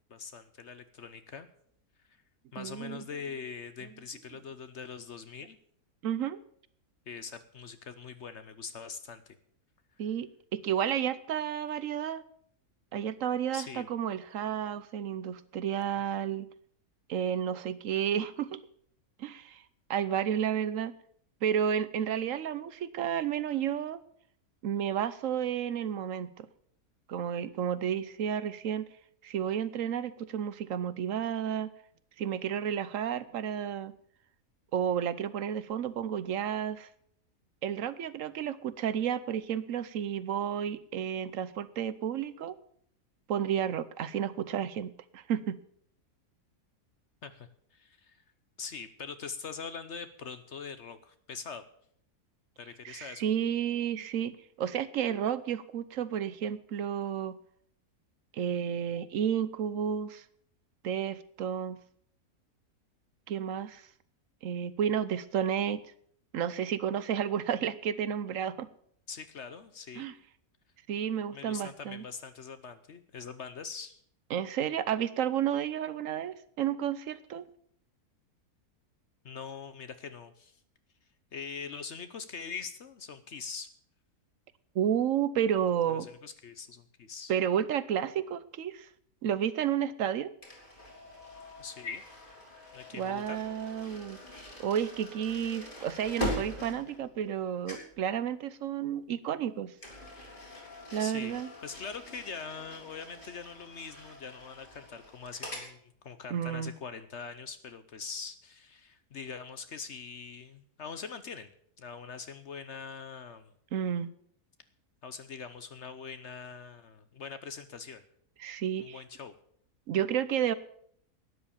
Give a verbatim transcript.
bastante la electrónica, más o menos Mm, de, de en principio los do- de los dos mil. ujú. Esa música es muy buena, me gusta bastante. Sí, es que igual hay harta variedad. Hay harta variedad, está Sí, como el house, el industrial, el no sé qué. Hay varios, la verdad. Pero en, en realidad la música, al menos yo, me baso en el momento. Como, como te decía recién, si voy a entrenar, escucho música motivada. Si me quiero relajar para, o la quiero poner de fondo, pongo jazz. El rock yo creo que lo escucharía, por ejemplo, si voy en transporte público, pondría rock, así no escucho a la gente. sí, pero te estás hablando de pronto de rock pesado. ¿Te refieres a eso? Sí, sí. O sea, es que rock yo escucho, por ejemplo, eh, Incubus, Deftones, ¿qué más? Eh, Queen of the Stone Age. No sé si conoces alguna de las que te he nombrado. Sí, claro, sí. Sí, me Me gustan gustan también bastante. bastante esas bandas. Esas bandas. ¿En serio? ¿Has visto alguno de ellos alguna vez en un concierto? No, mira que no. Eh, los únicos que he visto son Kiss. Uh, Los pero, únicos que he visto son Kiss. pero ultra clásicos, Kiss. ¿Los viste en un estadio? Sí, aquí en Bogotá. Wow. Hoy es que Kiss, o sea, yo no soy fanática, pero claramente son icónicos, la Sí, verdad. pues claro que ya, obviamente ya no es lo mismo, ya no van a cantar como hacen, como cantan hace Mm, cuarenta años, pero pues digamos que sí, aún se mantienen, aún hacen buena, mm, hacen digamos una buena, buena presentación, sí, un buen show. yo creo que de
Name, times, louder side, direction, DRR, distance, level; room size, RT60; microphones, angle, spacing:
voice 1, 0.1-1.5 2.5-5.6 7.1-9.4 13.5-13.9 47.2-48.2 48.6-51.6 52.6-53.3 69.1-70.1 71.3-74.0 79.2-80.6 81.3-83.7 85.9-87.3 91.6-92.0 92.7-93.4 101.0-101.4 101.6-111.5 111.8-113.5 115.0-118.0 118.8-119.3, left 5 dB, 55° left, 11 dB, 1.0 m, -43 dB
voice 2, 2.6-3.0 6.0-6.4 10.0-12.2 12.9-16.5 17.1-18.6 19.2-19.6 19.9-20.9 21.4-24.0 24.6-26.5 27.1-28.9 29.2-31.7 32.2-33.9 34.7-36.9 37.6-42.6 43.3-45.6 52.8-57.4 58.3-60.2 60.8-61.8 63.3-63.8 64.4-65.8 66.3-68.7 70.0-70.1 70.9-72.0 74.3-77.4 84.7-86.1 87.3-88.9 89.2-90.3 93.0-94.2 94.6-99.7 100.9-101.5 106.3-106.7 113.7-114.1 118.4-119.0 119.9-120.5, right 9 dB, 65° right, 16 dB, 1.0 m, -31 dB
sound 1, 90.4-97.4 97.6-98.0 99.8-105.7, equal, 30° left, 3.6 m, -42 dB
12.5 x 9.9 x 7.1 m, 0.66 s
omnidirectional pair, 1.6 m